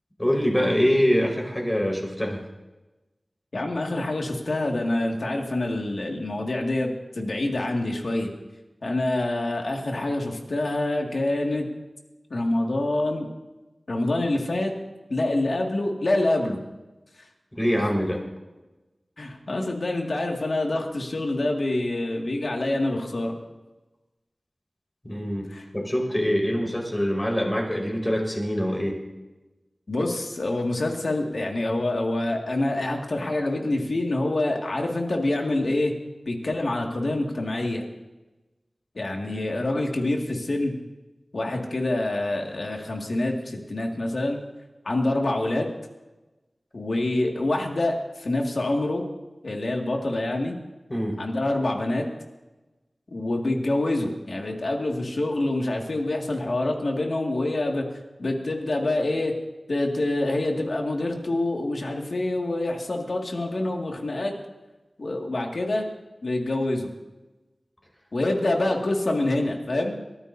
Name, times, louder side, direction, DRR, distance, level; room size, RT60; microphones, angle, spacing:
voice 1, 0.2-2.4 17.5-18.2 25.0-29.0 39.3-39.4 50.9-51.2, equal, 20° left, 0 dB, 5.0 m, -24 dB
voice 2, 3.5-8.3 8.8-11.7 12.3-13.3 13.9-14.7 15.1-16.6 19.2-23.3 25.5-25.7 29.9-35.9 36.3-37.8 39.0-40.7 41.3-44.4 44.8-45.7 46.7-49.0 49.4-50.5 51.2-52.1 53.1-57.9 58.2-59.3 59.7-64.3 65.0-65.8 66.2-66.9 68.1-70.0, left 2 dB, 75° left, 1 dB, 2.2 m, -26 dB
23.5 x 14.5 x 2.8 m, 1.1 s
wide cardioid pair, 45°, 0 cm